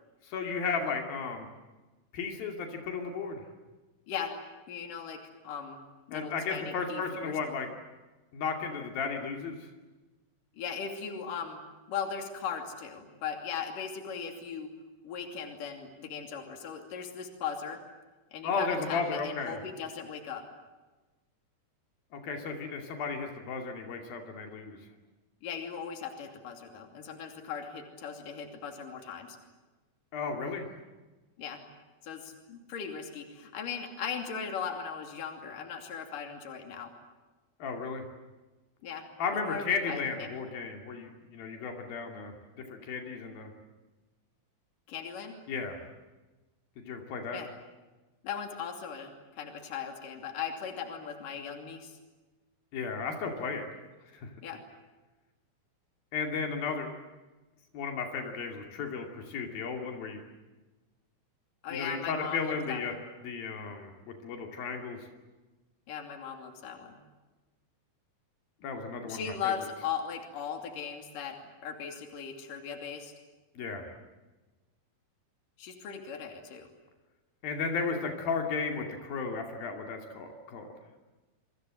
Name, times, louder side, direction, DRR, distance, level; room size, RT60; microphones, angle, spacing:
voice 1, 0.2-1.5 2.1-3.4 6.1-7.7 8.3-9.7 18.4-19.6 22.1-24.8 30.1-30.7 37.6-38.0 39.2-42.3 42.7-43.5 45.5-45.8 46.8-47.4 52.7-53.6 54.1-54.3 56.1-56.9 57.7-60.2 61.7-62.9 63.2-65.1 68.6-69.5 73.6-73.9 77.4-80.7, left 5 dB, 80° left, 3 dB, 4.5 m, -34 dB
voice 2, 4.7-5.2 5.4-5.8 6.1-7.4 10.5-11.6 11.9-14.7 15.0-17.8 18.3-20.4 25.4-29.4 31.4-31.6 32.0-36.9 38.8-39.1 39.4-40.3 44.9-45.3 47.3-47.5 48.2-52.0 54.4-54.6 61.6-63.0 65.9-67.0 69.0-71.3 71.6-73.1 75.6-76.7, left 7 dB, 65° left, 5 dB, 4.3 m, -38 dB
28.0 x 24.0 x 7.8 m, 1.2 s
omnidirectional pair, 4.1 m